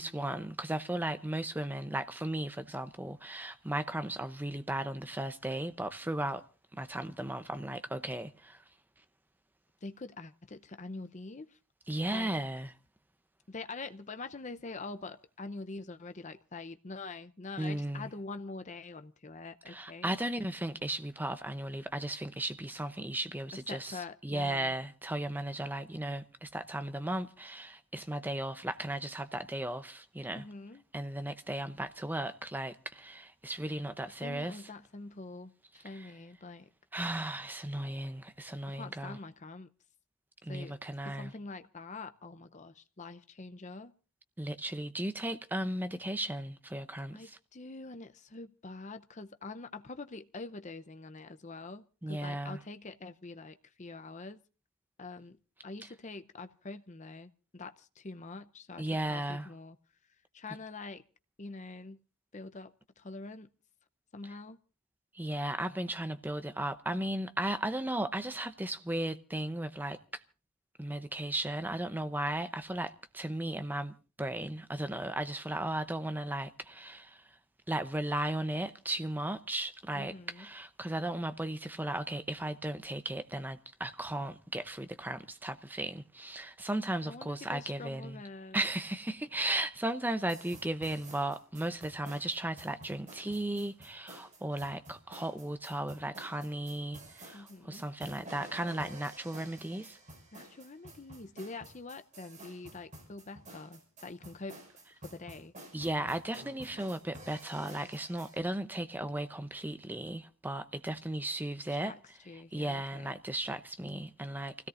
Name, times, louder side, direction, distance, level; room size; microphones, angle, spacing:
voice 1, 0.0-6.4 6.7-8.6 11.9-12.7 17.6-18.1 19.7-30.4 30.9-34.6 35.9-36.1 36.9-39.2 40.4-41.3 44.4-47.4 52.0-52.6 58.8-59.5 65.1-70.2 70.8-77.2 77.7-88.2 88.5-100.0 105.7-111.9 112.5-114.7, right 1 dB, 10° right, 0.7 m, -36 dB
voice 2, 9.8-11.6 12.1-12.4 13.5-20.2 23.7-24.7 30.3-30.8 34.2-36.7 38.7-39.7 40.5-40.7 41.0-43.9 47.1-54.4 55.0-55.4 55.6-58.8 59.1-59.8 60.3-61.0 61.4-62.0 62.3-63.5 64.1-64.6 79.9-80.5 87.1-88.7 97.3-97.8 100.3-104.6 105.0-105.5 111.7-112.0 112.3-113.1, left 3 dB, 35° left, 0.7 m, -45 dB
sound 1, 90.2-108.4, right 1 dB, 35° right, 5.2 m, -51 dB
29.0 x 16.5 x 2.5 m
head